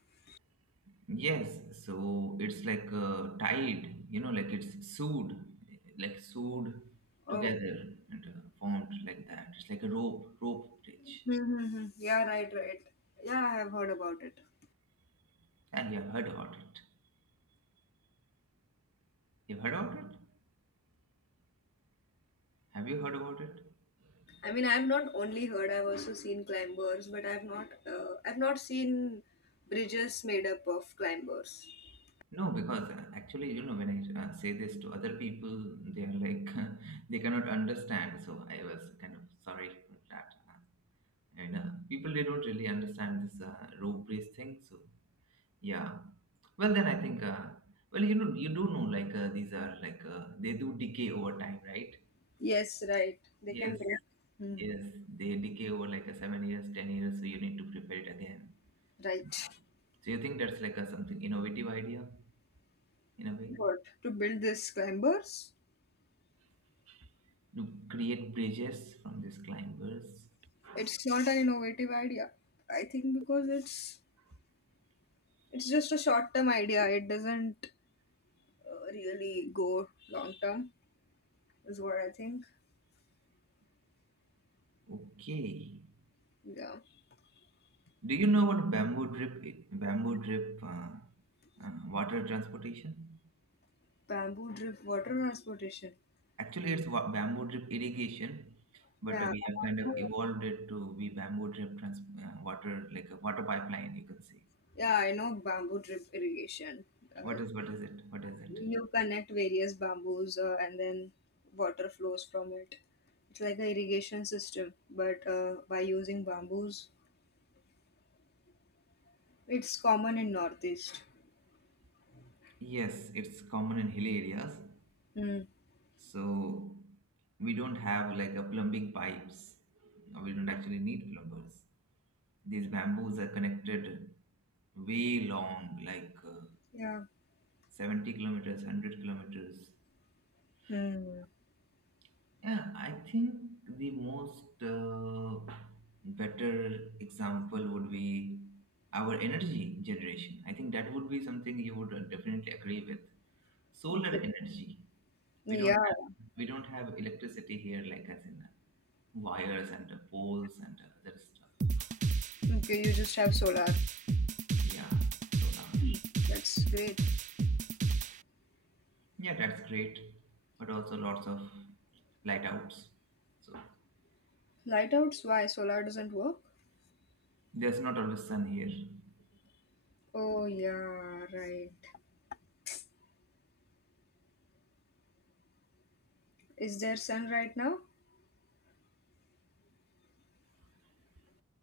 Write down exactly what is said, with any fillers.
Yes, so it's like a tide, you know, like it's sewed, like sewed Oh. together and uh, formed like that. It's like a rope, rope bridge. Mm-hmm. Yeah, right, right. Yeah, I have heard about it. And you heard about it. You've heard about it? Have you heard about it? I mean, I've not only heard, I've also seen climbers, but I've not, uh, I've not seen bridges made up of climbers. No, because uh, actually, you know, when I uh, say this to other people, they are like, they cannot understand. So I was kind of sorry for that. Uh, and uh, people, they don't really understand this uh, rope race thing. So yeah. Well, then I think, uh, well, you know, you do know, like, uh, these are like, uh, they do decay over time, right? Yes, right. They can Yes. break. Hmm. Yes. They decay over like a seven years, ten years. So you need to prepare it again. Right. So you think that's like a something innovative idea in a way? What? To build these climbers? To create bridges from these climbers. It's not an innovative idea. I think because it's it's just a short term idea. It doesn't uh, really go long term, is what I think. Okay. Yeah. Do you know what bamboo drip, bamboo drip uh, uh, water transportation? Bamboo drip water transportation. Actually, it's wa- bamboo drip irrigation, but uh, Yeah. we have kind of evolved it to be bamboo drip trans- uh, water, like a water pipeline, you can say. Yeah, I know bamboo drip irrigation. Uh, What is what is it? What is it? you connect various bamboos uh, and then water flows from it. It's like a irrigation system, but uh, by using bamboos, it's common in Northeast. Yes, it's common in hilly areas. Hmm. So we don't have like a plumbing pipes. We don't actually need plumbers. These bamboos are connected way long, like uh, Yeah. seventy kilometers, one hundred kilometers. Hmm. Yeah, I think the most uh, better example would be our energy generation. I think that would be something you would uh, definitely agree with. Solar energy. We don't Yeah. have, we don't have electricity here like as in uh, wires and uh, poles and uh, other stuff. Okay, you just have solar. Yeah, solar. That's great. Yeah, that's great, but also lots of light outs. So Lightouts, why solar doesn't work? there's not always sun here. Oh yeah, right. Is there sun right now?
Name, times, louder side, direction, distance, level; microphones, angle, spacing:
voice 1, 1.1-7.0 7.3-11.2 15.7-16.9 19.5-20.3 22.7-23.7 32.3-40.6 41.3-44.9 45.6-46.1 46.6-47.6 47.9-52.0 53.5-53.8 54.6-58.5 59.2-59.3 60.0-62.2 63.2-63.6 66.9-67.0 67.5-70.3 70.6-70.8 84.9-85.9 88.0-91.1 91.6-93.2 96.4-98.6 99.0-104.4 107.2-108.6 122.6-124.8 126.0-127.0 127.4-129.5 129.8-131.6 132.4-134.1 134.8-136.6 137.8-139.7 140.6-140.7 142.4-148.6 148.9-153.1 153.8-154.8 155.5-156.0 156.4-158.5 159.1-161.2 161.8-161.9 164.6-166.0 169.2-170.2 170.6-171.7 172.2-172.9 173.5-173.7 177.5-179.1, right 3 dB, 75° right, 1.6 m, -37 dB
voice 2, 11.1-12.8 13.2-14.3 24.4-29.2 29.7-32.0 52.4-53.2 53.4-54.0 54.4-54.6 59.0-59.6 63.5-65.5 70.7-72.3 72.7-74.0 75.5-77.5 78.6-80.7 81.7-82.4 86.4-86.8 94.1-95.9 96.6-96.7 99.1-100.1 104.8-106.8 107.1-107.4 108.5-111.1 111.5-112.7 113.3-116.9 119.5-121.0 122.1-122.2 125.2-125.5 136.7-137.1 140.7-141.3 153.9-154.0 155.5-156.1 162.5-163.8 164.7-164.8 165.8-166.0 166.3-167.0 174.7-176.4 180.1-181.9 182.7-182.8 186.6-187.9, left 3 dB, 45° left, 2.2 m, -34 dB
sound 1, 161.6-168.1, right 4 dB, 35° right, 0.4 m, -31 dB
head